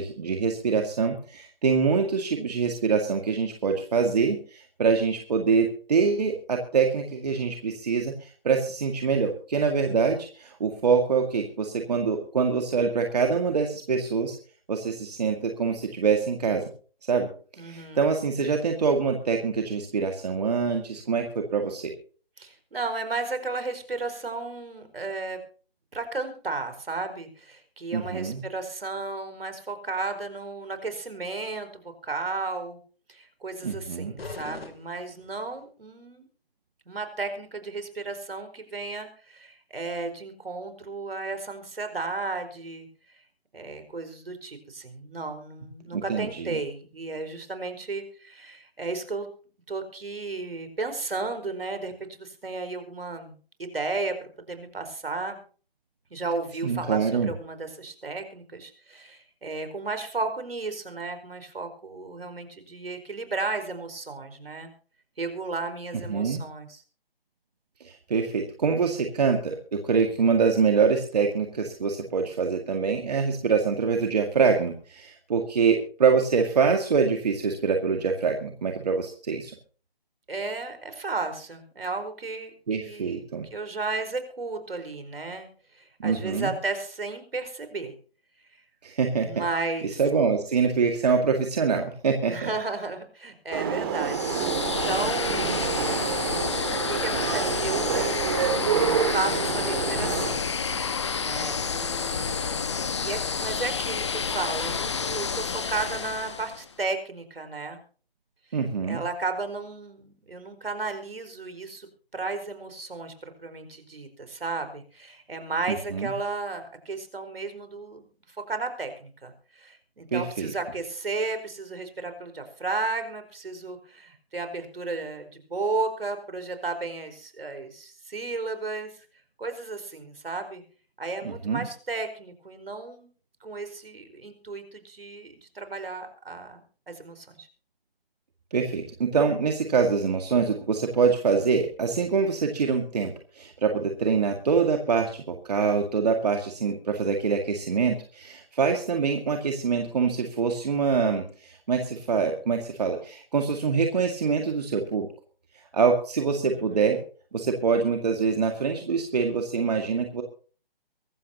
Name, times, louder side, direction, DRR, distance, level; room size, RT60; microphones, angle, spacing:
voice 1, 0.0-14.3 14.7-16.6 17.1-17.3 17.6-21.9 27.9-28.4 33.6-34.1 45.9-46.6 56.6-57.3 66.1-66.4 67.8-79.5 82.7-83.5 86.0-86.5 88.8-89.3 90.0-92.5 108.5-109.0 115.9-116.1 120.1-120.5 131.2-131.7 138.5-155.1 155.7-157.0 157.3-160.2, right 5 dB, 40° right, 3 dB, 2.1 m, -25 dB
voice 2, 17.6-18.1 22.4-25.4 25.9-32.8 33.1-36.3 36.9-42.9 43.5-49.3 49.7-55.4 56.1-64.7 65.2-66.8 80.3-83.2 83.5-85.5 85.7-87.9 89.2-90.0 92.3-95.7 96.9-98.5 99.1-100.5 101.1-102.6 103.0-107.8 108.8-128.9 129.4-130.6 131.0-133.1 133.4-137.5 156.5-156.9, right 3 dB, 70° right, 7 dB, 4.7 m, -34 dB
sound 1, 34.2-35.6, left 3 dB, 70° left, 2.9 m, -42 dB
sound 2, 93.5-100.3, right 7 dB, 25° right, 2.4 m, -28 dB
sound 3, 94.0-106.7, left 6 dB, 30° left, 0.9 m, -30 dB
23.5 x 12.5 x 2.9 m, 0.41 s
figure-of-eight pair, 160°, 31 cm